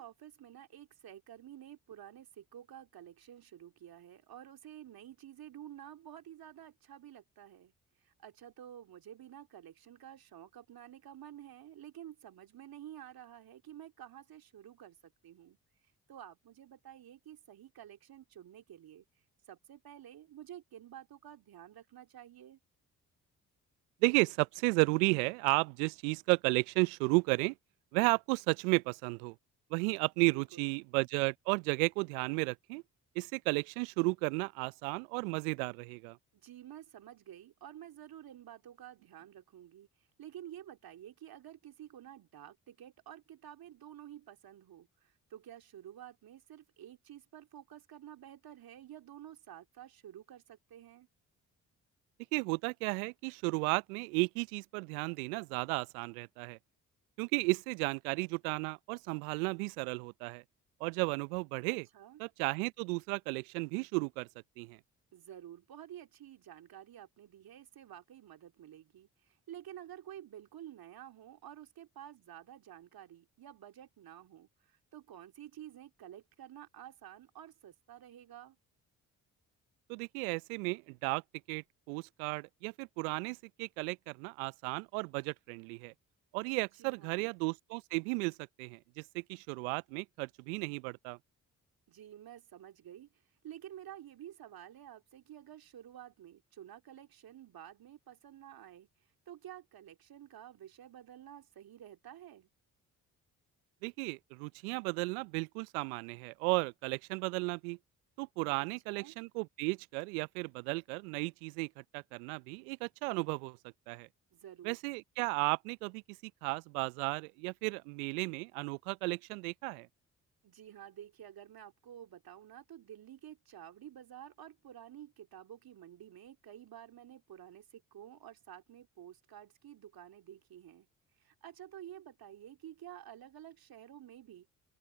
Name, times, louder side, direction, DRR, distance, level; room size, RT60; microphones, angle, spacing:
voice 1, 0.0-7.7 8.0-15.6 16.1-19.0 19.5-22.6 30.3-30.7 36.3-39.9 40.2-51.1 61.7-62.2 65.1-78.6 86.8-87.3 91.9-93.1 93.4-98.9 99.3-102.5 108.6-109.2 114.3-114.8 120.4-130.9 131.2-134.5, right 11 dB, 55° right, 2.6 m, -51 dB
voice 2, 24.0-27.5 27.9-29.3 29.7-32.8 33.2-36.2 52.3-56.6 57.2-60.4 60.8-61.9 62.2-64.3 64.6-64.8 79.9-81.2 81.5-85.9 86.3-91.2 103.8-107.8 108.2-113.6 113.9-114.1 114.6-119.9, right 30 dB, 75° right, 0.8 m, -34 dB
open air
figure-of-eight pair, 40°, 43 cm